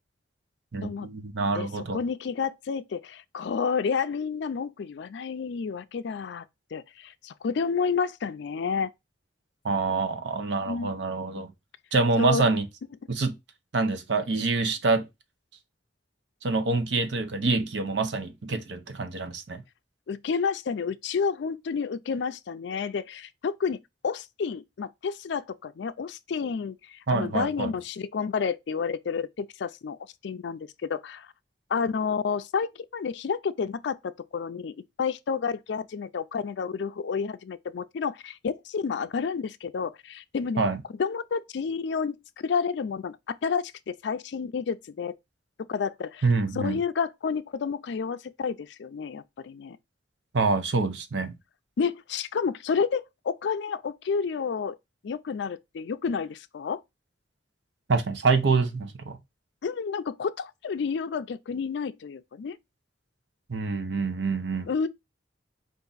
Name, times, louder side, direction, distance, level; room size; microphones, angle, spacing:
voice 1, 0.7-2.0 9.6-11.5 11.9-12.7 13.1-13.3 13.7-15.0 16.4-19.6 27.1-27.7 40.6-40.8 46.2-46.8 50.3-51.4 57.9-59.2 63.5-64.7, right 3 dB, 65° right, 0.7 m, -26 dB
voice 2, 1.6-6.4 6.7-8.9 10.7-10.9 12.2-12.4 20.1-30.0 30.2-31.3 31.7-40.6 41.0-43.2 43.4-43.6 44.0-45.1 45.7-46.2 46.6-49.8 51.8-54.8 55.0-56.8 59.6-62.6 64.7-64.9, left 5 dB, 65° left, 0.4 m, -30 dB
4.7 x 2.5 x 3.9 m
head